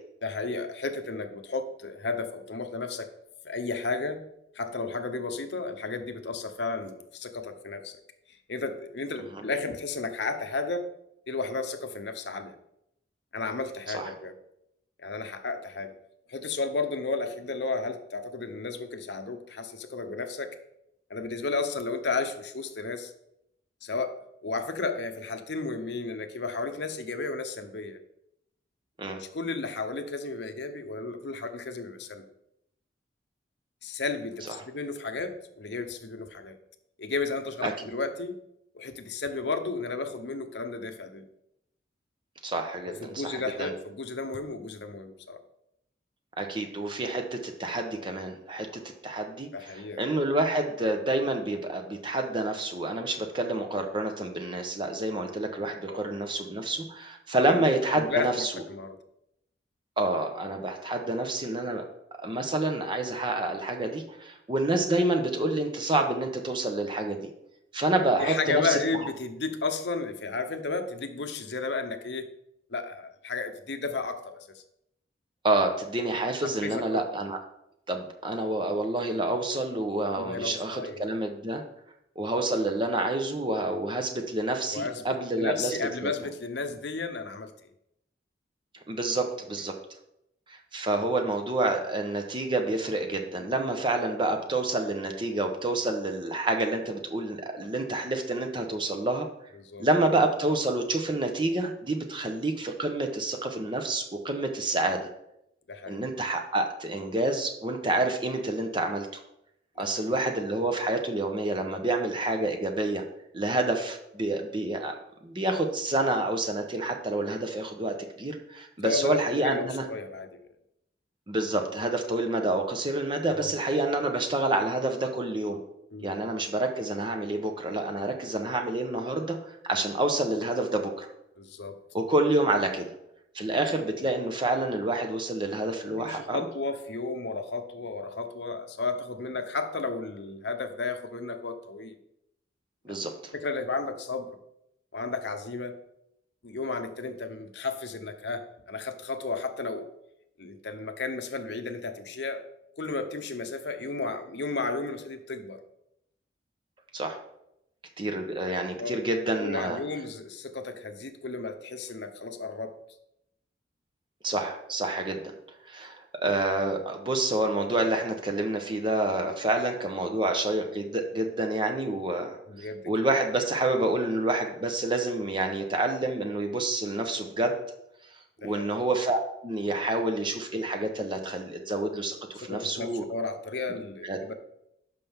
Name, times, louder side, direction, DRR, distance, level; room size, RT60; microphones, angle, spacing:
voice 1, 0.2-3.1 3.4-4.2 4.5-8.0 8.3-10.9 11.3-12.6 13.3-14.3 15.0-15.9 16.3-20.6 21.1-23.1 23.8-24.2 24.4-28.0 29.2-32.2 33.8-36.6 37.0-38.3 38.7-41.3 43.0-45.4 49.5-50.1 55.9-56.0 57.4-57.6 58.0-59.0 68.2-72.3 72.7-74.6 76.4-77.0 80.2-81.1 84.7-85.1 85.3-87.5 99.6-99.9 105.7-106.1 109.8-110.2 118.8-119.2 119.4-120.3 123.3-123.5 125.9-126.2 131.4-131.8 136.0-142.0 142.9-143.0 143.3-144.4 144.9-145.8 146.4-149.9 150.4-152.4 152.8-155.6 158.8-158.9 159.4-162.7 172.5-172.8 178.4-178.8 182.4-184.3, left 3 dB, 70° left, 8 dB, 0.8 m, -33 dB
voice 2, 42.4-43.7 46.4-48.7 49.0-49.5 50.0-58.5 60.0-61.8 62.2-67.2 67.7-68.8 75.4-77.4 77.9-81.6 82.2-85.7 86.0-86.1 88.9-89.7 90.5-99.3 99.8-105.1 105.9-109.2 109.8-113.0 113.3-114.9 115.2-119.8 121.3-125.6 126.0-131.1 131.9-132.9 133.3-136.5 142.8-143.3 156.9-157.2 158.0-159.8 164.2-165.3 165.7-177.5 178.4-179.2 179.4-183.0 184.0-184.2, right 2 dB, 25° right, 5 dB, 0.9 m, -28 dB
11.5 x 5.6 x 3.6 m, 0.79 s
head